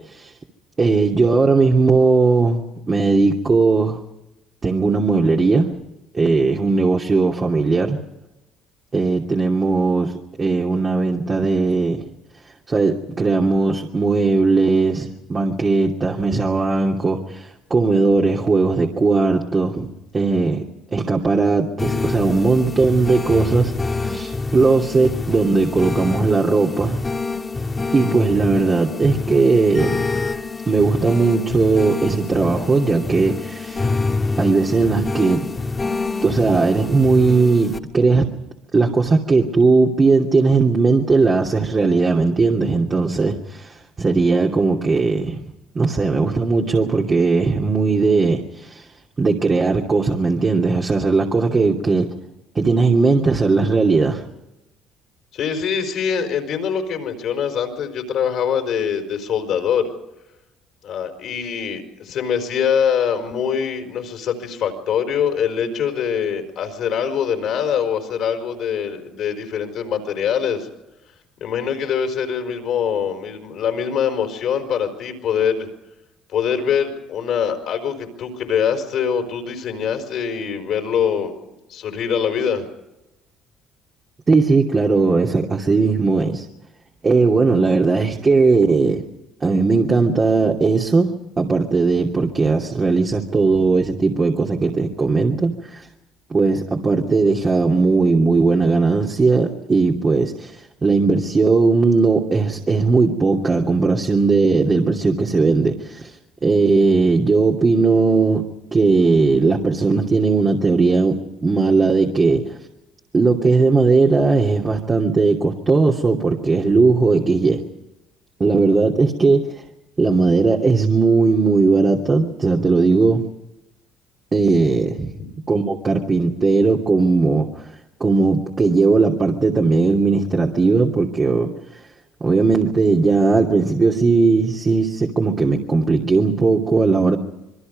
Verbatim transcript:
Eh, yo ahora mismo me dedico, tengo una mueblería, eh, es un negocio familiar. Eh, tenemos eh, una venta de, o sea, creamos muebles, banquetas, mesa banco, comedores, juegos de cuarto, eh, escaparates, o sea, un montón de cosas, closet donde colocamos la ropa. Y pues la verdad es que me gusta mucho ese trabajo, ya que hay veces en las que, o sea, eres muy, creas las cosas que tú pien- tienes en mente, las haces realidad, ¿me entiendes? Entonces sería como que, no sé, me gusta mucho porque es muy de, de crear cosas, ¿me entiendes? O sea, hacer las cosas que, que, que tienes en mente, hacerlas realidad. Sí, sí, sí, en- entiendo lo que mencionas antes. Yo trabajaba de, de soldador, ah, y se me hacía muy, no sé, satisfactorio el hecho de hacer algo de nada o hacer algo de, de diferentes materiales. Me imagino que debe ser el mismo, mismo- la misma emoción para ti poder, poder ver una, algo que tú creaste o tú diseñaste y verlo surgir a la vida. Sí, sí, claro, esa- así mismo es. Eh, bueno, la verdad es que a mí me encanta eso, aparte de porque has- realizas todo ese tipo de cosas que te comento, pues aparte deja muy, muy buena ganancia y pues la inversión no es, es muy poca a comparación de, del precio que se vende. Eh, yo opino que las personas tienen una teoría mala de que lo que es de madera es bastante costoso porque es lujo equis ye. La verdad es que la madera es muy, muy barata. O sea, te lo digo eh, como carpintero, como, como que llevo la parte también administrativa, porque o- obviamente ya al principio sí, sí, sí, como que me compliqué un poco a la hora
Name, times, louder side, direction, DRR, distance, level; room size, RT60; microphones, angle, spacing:
voice 1, 0.8-4.0 4.6-5.7 6.1-8.0 8.9-12.0 12.7-19.9 20.1-20.6 20.9-27.0 27.9-30.0 30.7-33.9 34.4-35.4 36.2-38.3 38.7-45.4 45.7-48.9 49.2-52.1 52.5-54.2 84.3-86.5 87.0-89.1 89.4-95.9 96.3-106.1 106.4-108.4 108.7-112.6 113.1-117.6 118.4-119.6 120.0-123.2 124.3-125.1 125.5-127.5 128.0-131.5 132.2-137.2, right 4 dB, 30° right, 1 dB, 2.8 m, -18 dB
sound 1, 21.8-37.8, left 3 dB, 25° left, 2.0 m, -26 dB
voice 2, 55.3-59.9 60.8-70.7 71.4-75.7 76.3-81.4 81.7-82.7 125.2-125.3, left 7 dB, 65° left, 5 dB, 4.8 m, -23 dB
27.0 x 22.5 x 5.4 m, 0.94 s
supercardioid pair, 65°, 0 cm